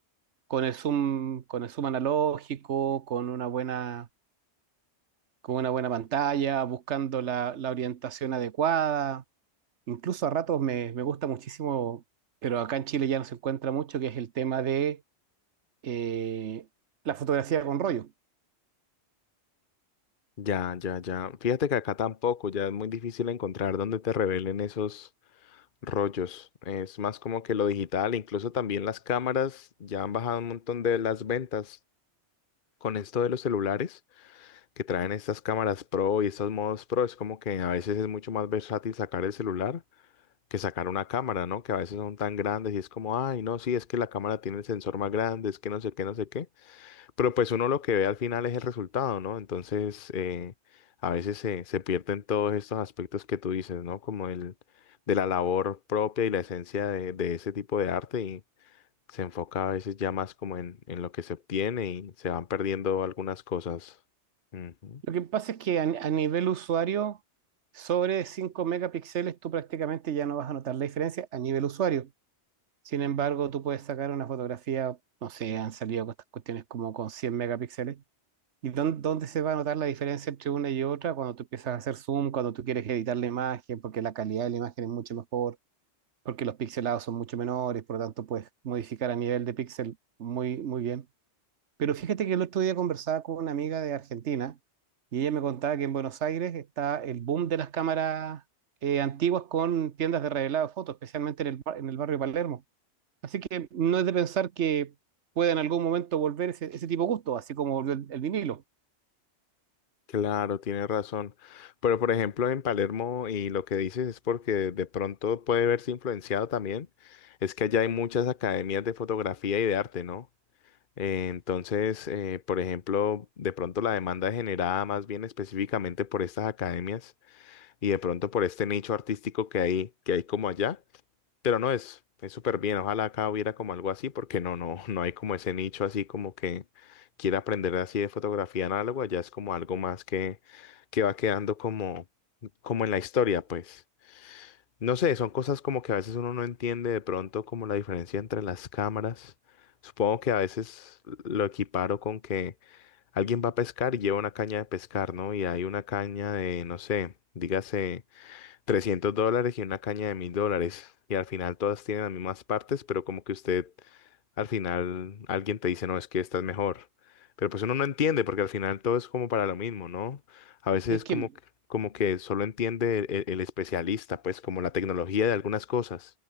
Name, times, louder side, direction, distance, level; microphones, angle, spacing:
voice 1, 0.5-4.1 5.5-9.2 9.9-12.0 12.4-15.0 15.8-16.7 17.0-18.1 65.1-67.2 67.7-72.1 72.9-76.1 76.5-78.0 78.6-85.6 86.3-91.0 91.8-94.6 95.1-98.4 98.8-102.6 103.2-104.9 105.4-108.6 170.9-171.3, right 9 dB, 80° right, 1.3 m, -30 dB
voice 2, 20.4-25.1 25.5-31.8 32.8-39.8 40.5-50.5 51.0-54.5 55.1-58.4 59.1-63.9 64.5-65.0 110.1-120.3 121.0-130.8 131.4-142.0 142.6-143.8 144.1-149.3 149.8-163.7 164.4-166.9 167.4-171.3 171.7-176.1, left 7 dB, 50° left, 1.0 m, -30 dB
omnidirectional pair, 1.2 m